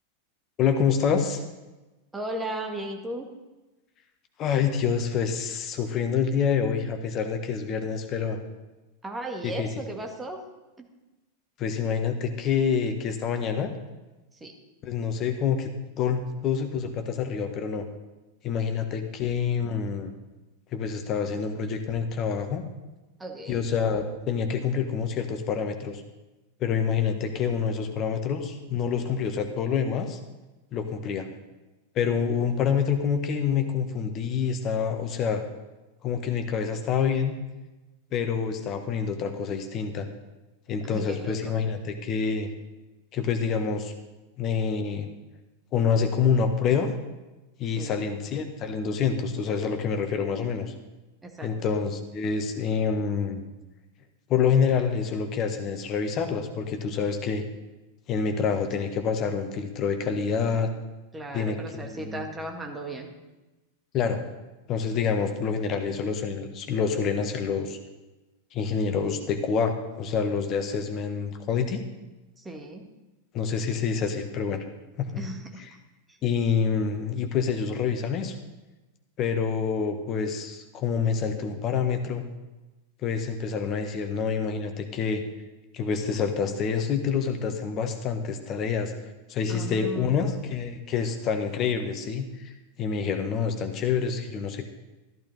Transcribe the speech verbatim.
Hola, ¿cómo estás? Hola, bien, ¿y tú? Ay, Dios, pues sufriendo el día de hoy, a pesar de que es viernes, pero Ay, ¿y eso qué difícil. pasó? Pues imagínate que, que esta mañana, Sí. pues no sé, como que todo, todo se puso patas arriba, pero no. Imagínate que, mm, que pues estaba haciendo un proyecto en el trabajo y, o Ok. sea, tenía que cumplir como ciertos parámetros, pero imagínate que uno de esos parámetros no los cumplió, o sea, todo lo demás lo cumplía. Pero hubo un parámetro como que me confundí, estaba, o sea, como que en mi cabeza estaba bien, pero estaba poniendo otra cosa distinta. Ay, qué Entonces, pues loco. imagínate que, que pues digamos, eh, uno hace como una prueba y Sí, salen cien salen doscientos, tú sabes a lo que me refiero más o menos. exacto. Entonces, em, por lo general, eso lo que hacen es revisarlas, porque tú sabes que en mi trabajo tiene que pasar un filtro de calidad, Claro, tiene para que... saber si estás trabajando bien. Claro, entonces digamos, por lo general eso lo suelen, lo suelen hacer los ingenieros de Q A, o sea, los de Assessment Quality, Sí. no sé si se dice así, pero bueno. Y, y pues ellos revisan eso, pero pues como me saltó un parámetro, pues empezaron a decir, no, imagínate que, que pues te saltaste eso y te lo saltaste en bastantes tareas, o sea, hiciste unas Ah, que, que están increíbles, ¿sí? Y me dijeron, no, están chéveres, que yo no sé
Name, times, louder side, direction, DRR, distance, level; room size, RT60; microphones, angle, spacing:
voice 1, 0.6-1.4 4.4-8.4 9.4-9.7 11.6-13.7 14.8-15.7 16.0-17.8 18.4-20.1 20.7-22.6 23.5-26.0 26.6-30.2 30.7-31.3 31.9-35.4 36.0-37.4 38.1-40.1 40.7-42.5 43.1-43.9 44.4-45.1 45.7-46.9 47.6-50.7 51.4-53.4 54.3-57.4 58.1-60.7 61.3-62.3 63.9-64.2 64.7-67.8 68.5-71.8 73.3-74.6 75.0-75.2 76.2-78.3 79.2-82.2 83.0-85.2 85.7-88.9 89.3-92.5 92.8-94.7, left 6 dB, 35° left, 7 dB, 1.5 m, -27 dB
voice 2, 2.1-3.3 9.0-10.4 10.8-10.9 14.4-14.5 23.2-23.7 40.8-41.5 47.7-48.0 51.2-51.5 61.1-63.1 72.4-72.8 75.2-75.7 89.5-90.4, right 1 dB, 10° right, 3 dB, 1.8 m, -36 dB
14.0 x 12.0 x 4.1 m, 1.1 s
figure-of-eight pair, 90°, 0 cm